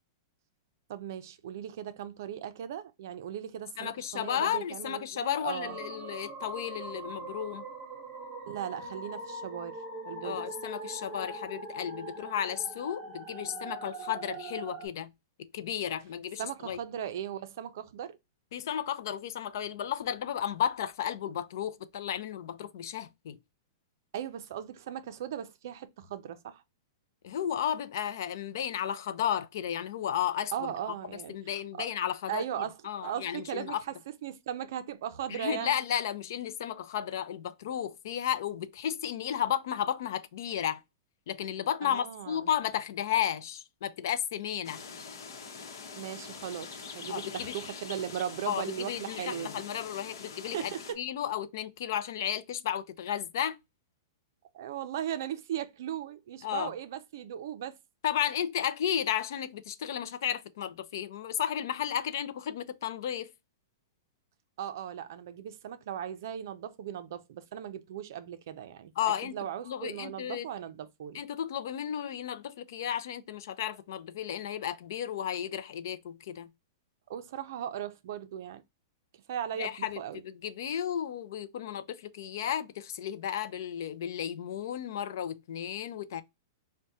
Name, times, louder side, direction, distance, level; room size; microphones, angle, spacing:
voice 1, 0.9-5.8 8.5-10.4 16.4-18.2 24.1-26.6 30.5-31.4 31.8-31.9 32.3-34.0 34.2-35.8 41.8-42.5 45.9-49.5 50.5-51.0 54.5-57.8 64.6-71.2 77.1-78.6 79.3-80.2, right 10 dB, 50° right, 0.4 m, -38 dB
voice 2, 3.8-7.6 10.2-15.1 15.4-16.8 18.5-23.4 27.2-30.7 31.3-32.4 32.8-33.8 35.3-40.8 41.3-44.8 47.1-47.5 48.5-50.7 51.0-53.6 56.4-56.7 58.0-63.3 69.0-69.4 69.6-70.5 71.1-76.5 79.6-86.2, left 10 dB, 55° left, 0.4 m, -33 dB
sound 1, 5.6-14.9, right 2 dB, 15° right, 0.9 m, -42 dB
sound 2, 44.6-50.9, left 5 dB, 70° left, 0.9 m, -44 dB
4.7 x 2.2 x 2.7 m
supercardioid pair, 175°, 2 cm